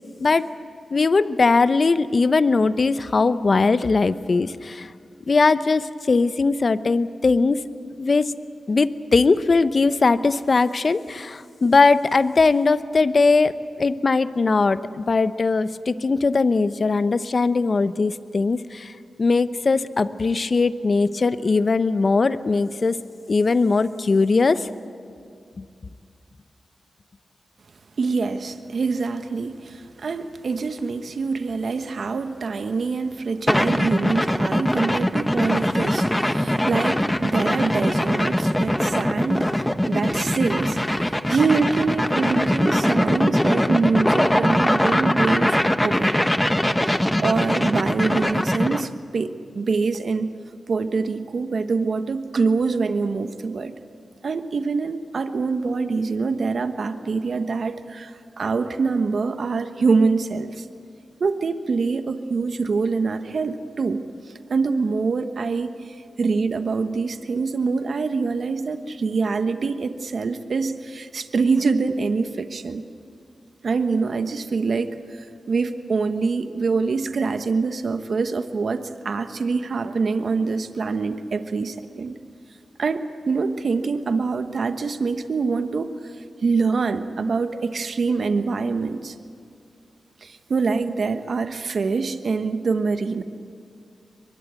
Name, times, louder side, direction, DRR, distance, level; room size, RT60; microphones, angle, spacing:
voice 1, 0.9-4.9 5.3-7.6 8.0-8.3 8.7-13.5 13.8-18.9 19.2-23.0 23.3-24.7 25.6-25.7, left 4 dB, 55° left, 13 dB, 0.8 m, -20 dB
voice 2, 28.0-46.3 46.8-50.3 50.7-53.7 54.2-60.7 61.2-64.0 64.5-72.8 73.6-82.2 82.8-86.1 86.4-89.1 90.2-93.2, right 4 dB, 70° right, 9 dB, 1.1 m, -25 dB
sound 1, 33.5-48.9, left 1 dB, 10° left, 1.0 m, -21 dB
23.0 x 21.0 x 8.2 m, 2.4 s
cardioid pair, 50°, 0 cm